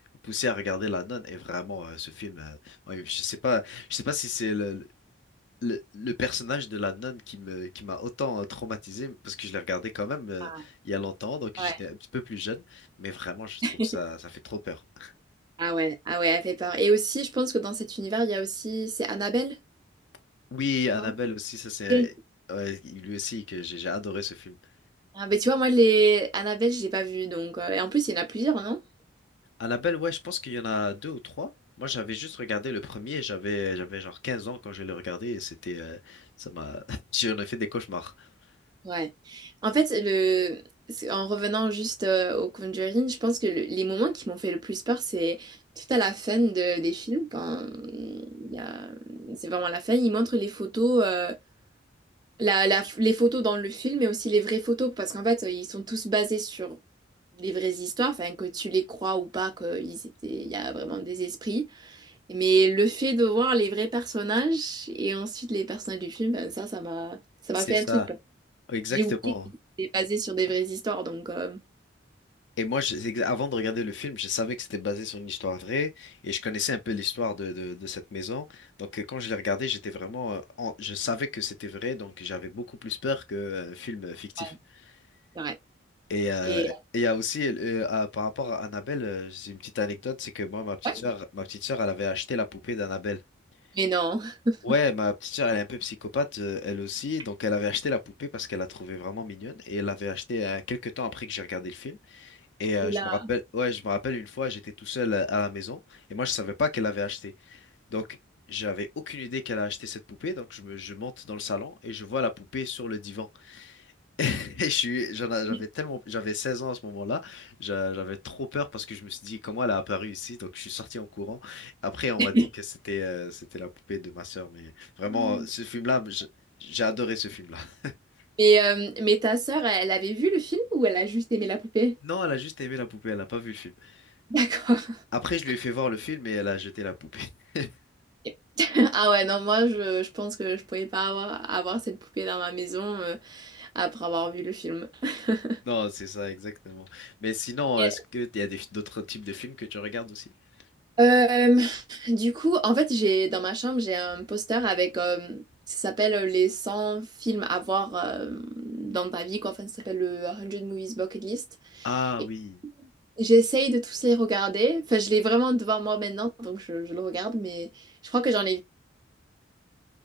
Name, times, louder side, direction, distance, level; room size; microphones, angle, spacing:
voice 1, 0.2-4.9 5.6-14.2 14.4-15.1 20.5-22.1 22.5-24.6 29.6-31.5 31.8-38.3 67.8-68.1 68.7-69.5 72.6-84.5 84.8-84.9 86.1-93.2 94.6-107.6 107.9-108.1 108.5-113.8 114.2-122.3 122.9-126.3 126.6-127.9 132.0-134.0 135.2-137.3 137.5-137.7 145.7-150.3 161.8-162.6, left 4 dB, 75° left, 0.4 m, -31 dB
voice 2, 15.6-19.6 20.9-21.1 21.9-22.1 25.1-28.8 38.8-40.6 40.9-51.4 52.4-56.8 57.3-67.2 67.4-68.2 68.9-69.3 69.8-71.6 84.4-84.6 85.4-85.6 86.5-86.8 90.8-91.0 93.7-94.6 102.8-103.2 115.5-115.6 122.2-122.5 125.1-125.4 128.4-132.0 134.3-135.0 138.6-145.6 147.8-147.9 151.0-161.4 161.7-161.9 162.6-162.9 163.2-168.6, right 3 dB, 20° right, 0.3 m, -26 dB
2.4 x 2.4 x 2.3 m
head